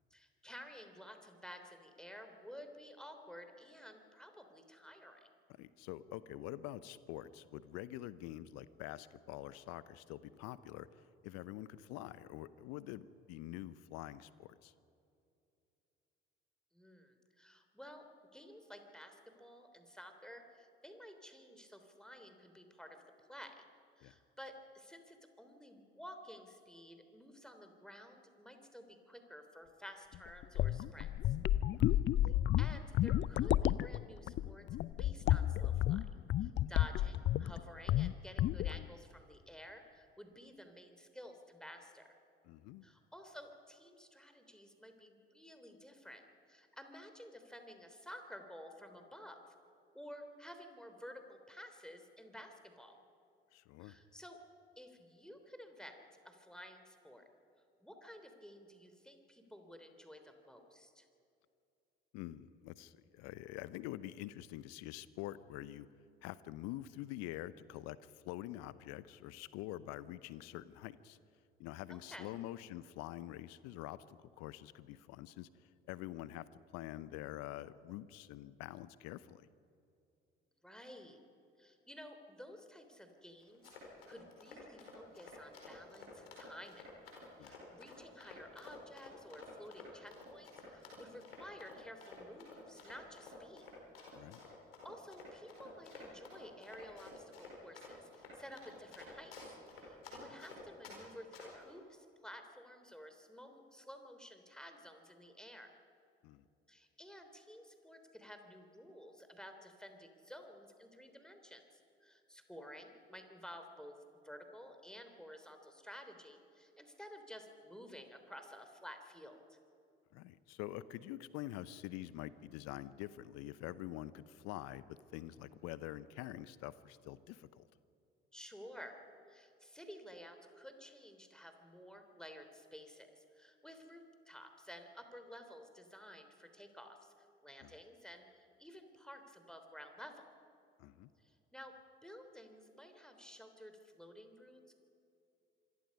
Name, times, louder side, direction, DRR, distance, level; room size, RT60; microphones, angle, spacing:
voice 1, 0.1-5.3 16.7-18.0 18.3-23.0 23.3-23.5 24.0-31.4 32.6-34.7 35.0-36.1 36.4-42.0 42.8-46.2 46.5-49.4 49.9-53.0 53.8-54.4 54.8-56.0 56.2-57.2 57.8-61.1 71.9-72.3 80.6-81.2 81.6-86.8 87.4-93.6 94.8-105.7 106.7-113.9 114.2-119.6 128.3-129.0 129.3-140.2 141.2-141.7 142.0-144.7, equal, ahead, 6 dB, 3.2 m, -53 dB
voice 2, 5.6-10.9 11.2-14.7 24.0-24.1 31.7-32.1 42.4-42.9 53.5-53.9 62.1-65.9 66.2-71.2 71.6-75.5 75.9-76.4 76.7-79.5 87.4-87.6 94.1-94.4 106.2-106.4 120.1-127.6 137.6-137.7 140.8-141.1, left 15 dB, 60° left, 17 dB, 0.8 m, -46 dB
sound 1, 30.1-37.6 37.9-38.1 38.4-38.8, left 13 dB, 40° left, 0.5 m, -32 dB
Run, 83.4-101.0 101.3-101.7, left 3 dB, 80° left, 4.7 m, -53 dB
26.0 x 21.5 x 5.4 m, 2.6 s
figure-of-eight pair, 50°, 29 cm